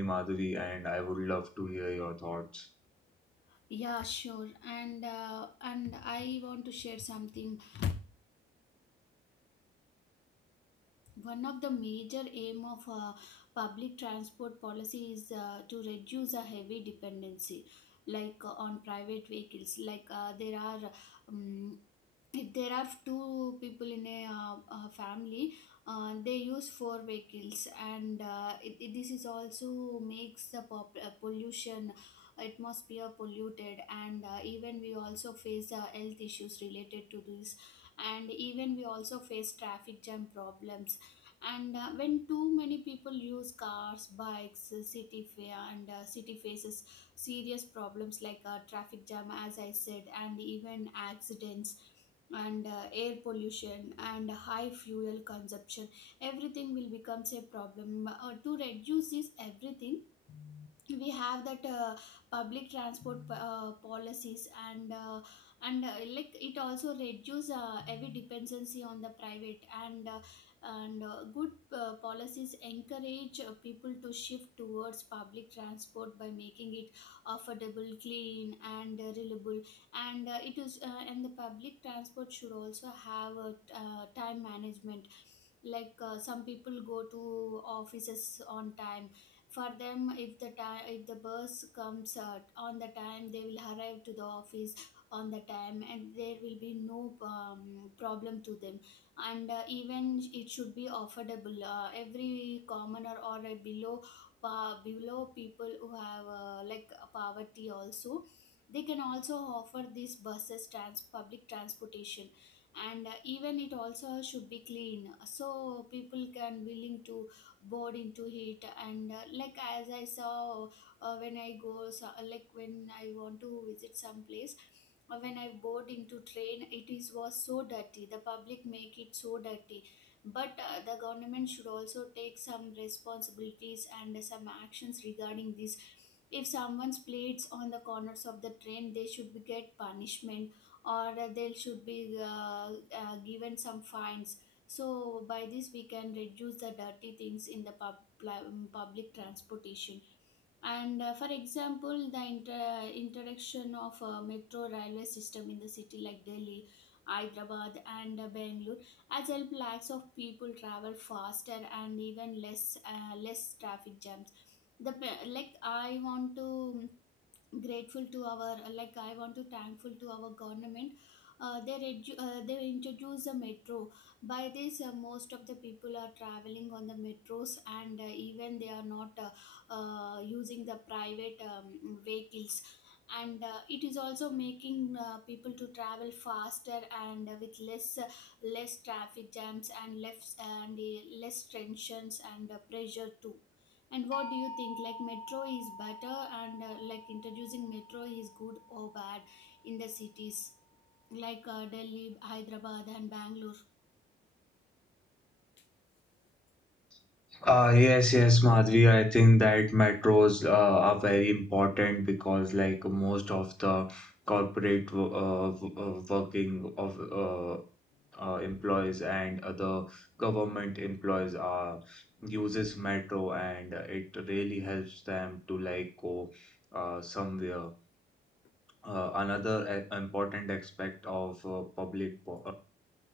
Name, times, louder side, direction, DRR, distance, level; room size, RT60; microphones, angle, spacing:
voice 1, 0.0-2.7 207.3-217.6 218.1-227.7 228.8-232.5, left 1 dB, 5° left, 1 dB, 1.5 m, -29 dB
voice 2, 3.5-7.9 11.2-21.8 22.3-52.0 52.3-144.3 144.7-150.1 150.6-166.9 167.5-193.4 193.7-200.5 201.1-203.6, left 9 dB, 60° left, 7 dB, 0.6 m, -41 dB
sound 1, 194.1-200.1, equal, 50° right, 2.4 m, -47 dB
6.1 x 4.0 x 5.8 m, 0.33 s
cardioid pair, 90°, 20 cm